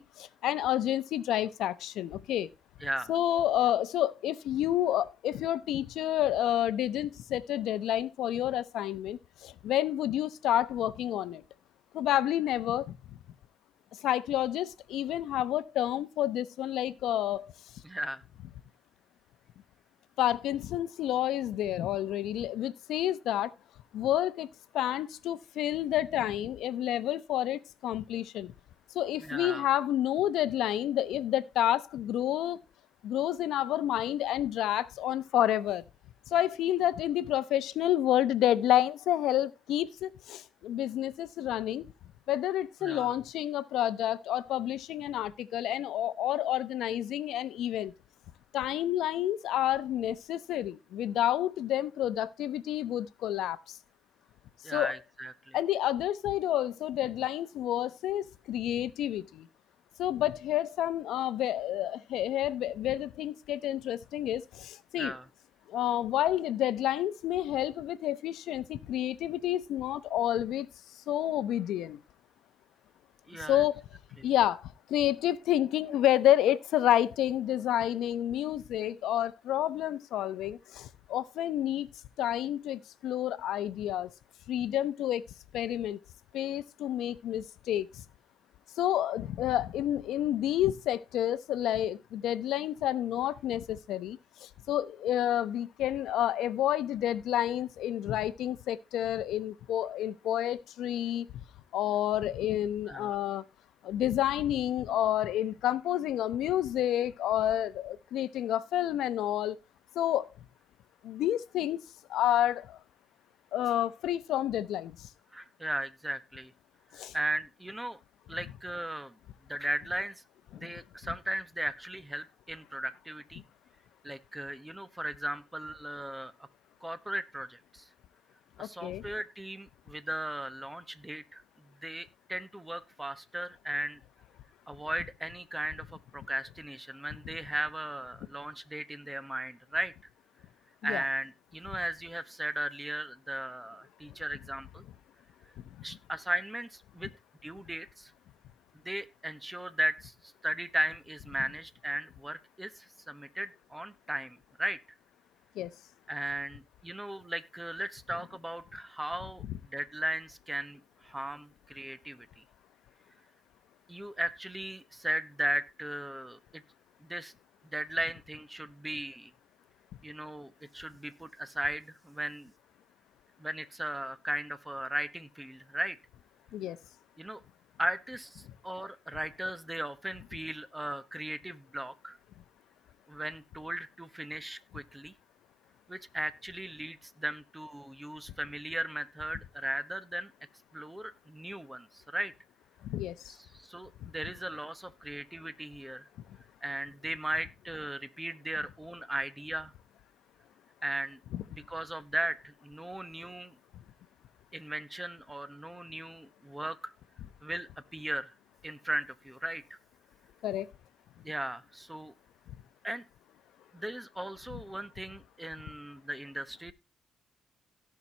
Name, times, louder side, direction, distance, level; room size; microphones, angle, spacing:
voice 1, 0.0-2.5 3.1-11.4 11.9-13.0 14.0-17.5 20.2-23.5 23.9-24.5 24.7-28.5 28.9-32.6 33.0-35.8 36.3-41.9 42.3-47.9 48.5-53.8 54.7-54.9 55.5-59.5 60.0-65.1 65.7-70.7 71.1-72.0 73.5-73.8 74.2-74.6 74.9-81.9 82.2-84.1 84.5-85.2 85.5-86.0 86.3-87.9 88.8-94.2 94.7-101.3 101.7-103.4 103.8-109.6 110.0-110.3 111.0-111.8 112.1-112.8 113.5-115.0 116.9-117.1 128.6-129.1 140.8-141.0 155.6-155.7 176.5-176.8 192.8-193.1 194.0-194.1 210.4-210.7 214.5-214.6, left 12 dB, 85° left, 0.8 m, -29 dB
voice 2, 17.8-18.2 29.2-29.6 42.8-43.1 54.6-55.6 65.0-65.3 73.3-73.6 74.2-74.3 102.9-103.2 115.3-116.5 116.9-118.0 118.3-119.1 119.5-120.2 120.5-123.4 124.0-126.3 126.8-127.9 128.6-131.4 131.8-134.0 134.7-139.9 140.8-144.8 145.8-147.1 147.4-148.1 148.8-154.8 156.1-159.4 159.7-162.4 163.9-166.6 167.0-167.3 167.7-169.3 170.0-172.5 173.4-176.0 177.2-177.4 177.8-182.2 183.1-185.1 185.9-190.3 190.7-192.3 193.5-196.1 196.6-199.7 200.8-201.2 201.5-203.6 204.5-206.9 207.4-208.3 208.6-209.8 211.2-212.1 212.8-213.0 213.7-216.7, right 1 dB, 10° right, 1.2 m, -36 dB
17.0 x 5.8 x 2.9 m
cardioid pair, 90°, 0 cm